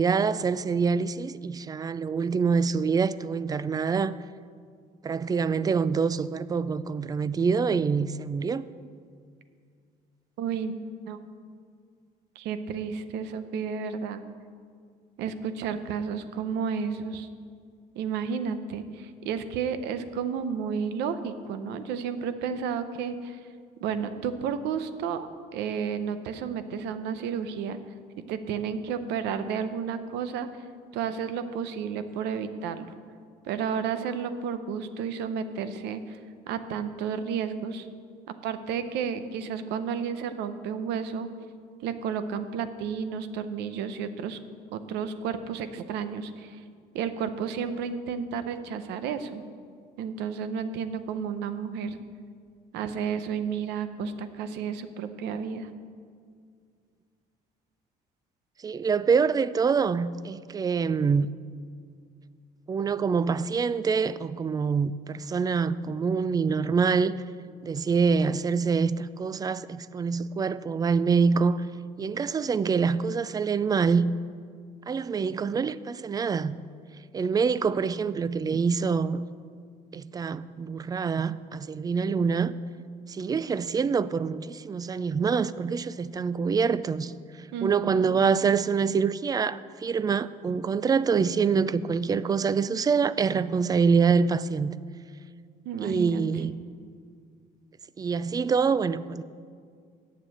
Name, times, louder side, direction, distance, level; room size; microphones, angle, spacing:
voice 1, 0.0-4.2 5.0-8.7 58.6-61.3 62.7-67.1 67.6-71.6 72.0-74.1 74.9-76.6 77.1-79.2 79.9-82.5 83.1-87.1 87.6-94.7 95.8-96.6 98.0-99.2, right 5 dB, 20° right, 0.3 m, -25 dB
voice 2, 10.4-10.8 11.1-11.2 12.4-14.2 15.2-17.3 18.0-23.4 23.8-27.8 28.3-30.5 30.9-32.9 33.4-36.2 36.5-37.9 38.4-41.3 41.8-44.4 44.7-46.6 46.9-49.4 50.0-52.0 52.7-55.7 87.5-88.1 95.7-96.2, right 7 dB, 90° right, 0.7 m, -32 dB
9.1 x 7.4 x 7.7 m
cardioid pair, 110°, 17 cm